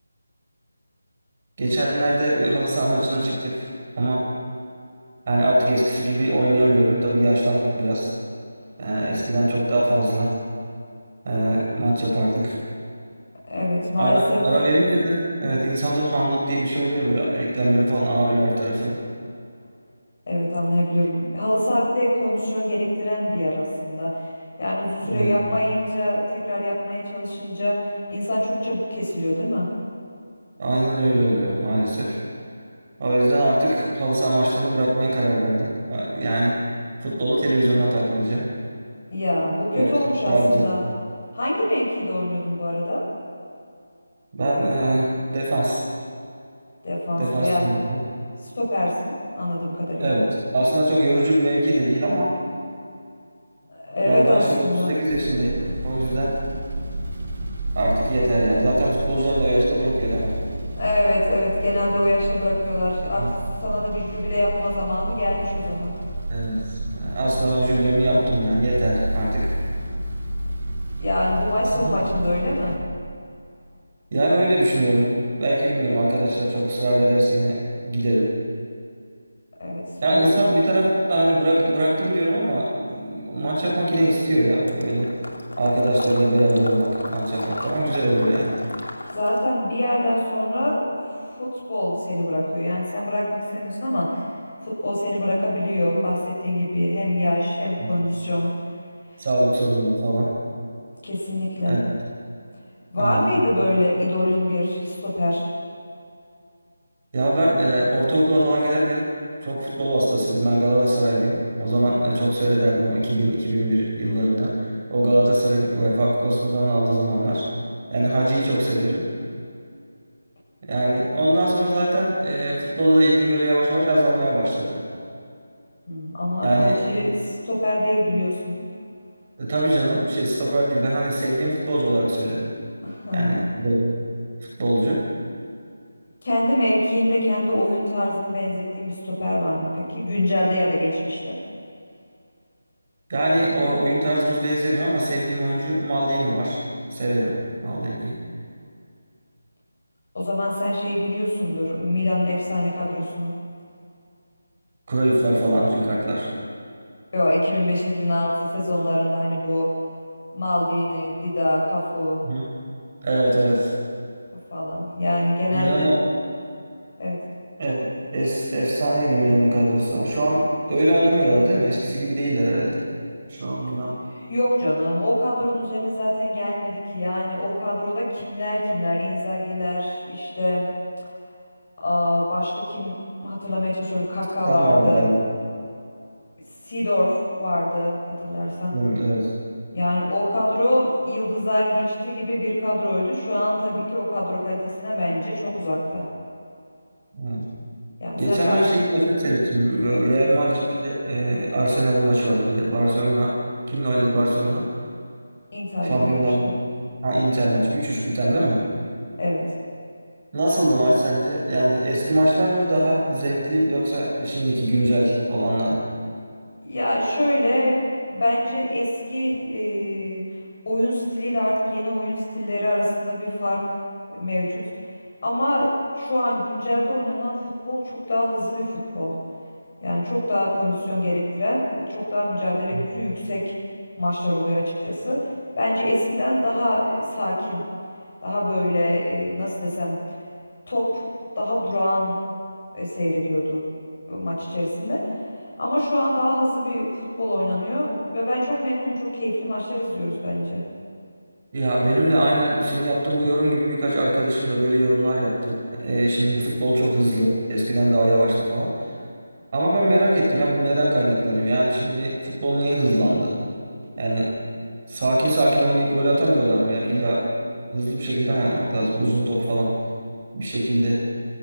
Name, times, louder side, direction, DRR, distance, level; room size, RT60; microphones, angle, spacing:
voice 1, 1.6-3.7 4.0-4.3 5.3-8.1 8.8-10.3 11.2-12.6 14.0-19.0 25.0-25.3 30.6-32.2 33.0-36.6 37.0-38.5 39.7-39.9 40.2-40.6 44.4-45.8 47.2-48.0 50.0-50.3 50.5-52.3 54.0-56.4 57.7-60.4 63.2-63.3 66.3-69.5 71.7-71.9 74.1-78.3 80.0-85.1 85.6-88.6 97.8-97.9 99.2-100.3 101.6-101.8 103.0-103.4 107.1-109.1 109.4-114.6 114.9-117.5 117.9-119.1 120.6-124.8 126.4-126.8 129.4-132.5 133.1-134.0 134.6-135.0 143.1-146.6 146.9-147.4 147.6-148.2 154.9-156.3 162.2-162.5 163.0-163.7 165.5-166.0 167.6-167.9 168.1-172.8 173.3-173.9 184.4-185.1 188.7-189.3 197.2-197.4 198.2-203.4 203.7-204.7 205.8-206.6 207.0-208.6 210.3-215.8 232.7-232.8 251.5-258.9 259.5-263.4 264.0-264.3 264.9-267.3 267.7-269.7 270.3-271.0, right 1 dB, 30° right, -4 dB, 4.7 m, -21 dB
voice 2, 13.5-14.4 20.3-24.3 24.6-29.7 39.1-40.8 41.3-43.0 46.8-47.7 48.5-50.2 53.7-54.9 60.7-63.2 63.6-65.9 71.0-72.7 79.6-79.8 80.1-80.3 89.1-94.3 94.6-98.5 101.0-101.8 102.9-105.5 125.9-128.6 132.8-133.4 136.2-141.4 150.1-153.3 157.1-159.7 160.3-162.2 164.5-165.9 167.0-167.2 174.2-180.7 181.8-182.9 183.2-185.1 186.7-188.7 189.7-196.0 198.0-198.6 199.9-200.1 205.5-206.6 209.2-209.4 216.6-217.8 218.1-220.2 220.7-223.6 224.2-224.6 225.2-225.7 226.0-227.3 227.6-229.1 229.8-233.4 234.0-235.3 235.6-237.6 238.2-240.0 240.7-241.1 241.4-242.2 242.7-243.6 244.1-245.0 245.6-250.6, left 1 dB, 35° left, -5 dB, 7.8 m, -24 dB
sound 1, 55.1-72.8, right 1 dB, 45° right, 4.1 m, -30 dB
Water / Liquid, 84.7-89.5, left 2 dB, 90° left, 2.6 m, -35 dB
30.0 x 16.0 x 6.3 m, 2.4 s
figure-of-eight pair, 175°, 0 cm